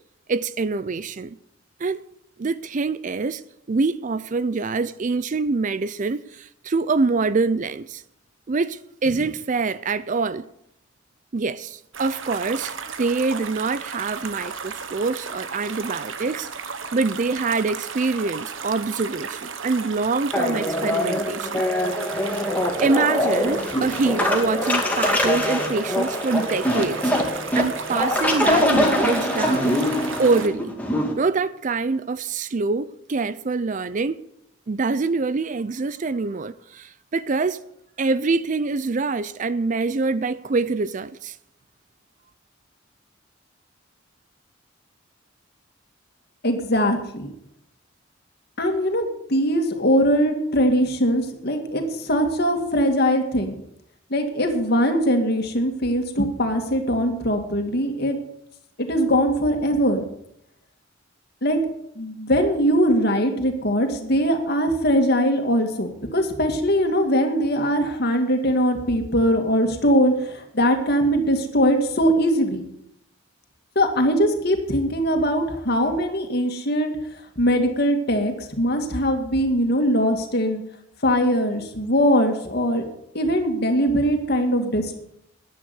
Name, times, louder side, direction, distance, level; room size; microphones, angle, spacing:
voice 1, 0.3-1.4 1.8-2.0 2.4-3.4 3.7-8.0 8.5-10.5 11.3-16.5 16.9-21.6 22.8-27.1 27.5-29.8 30.2-30.7 31.2-34.2 34.7-37.6 38.0-41.4, right 4 dB, 40° right, 0.4 m, -25 dB
sound 1, 11.9-30.5, right 5 dB, 75° right, 1.3 m, -34 dB
sound 2, 20.3-31.1, left 1 dB, 10° left, 2.5 m, -23 dB
voice 2, 46.4-47.3 48.6-53.5 54.1-58.2 58.8-60.0 61.4-61.6 62.0-72.6 73.8-76.9 77.4-80.6 81.0-82.8 83.1-85.0, equal, 50° left, 2.2 m, -21 dB
11.0 x 10.0 x 9.5 m
head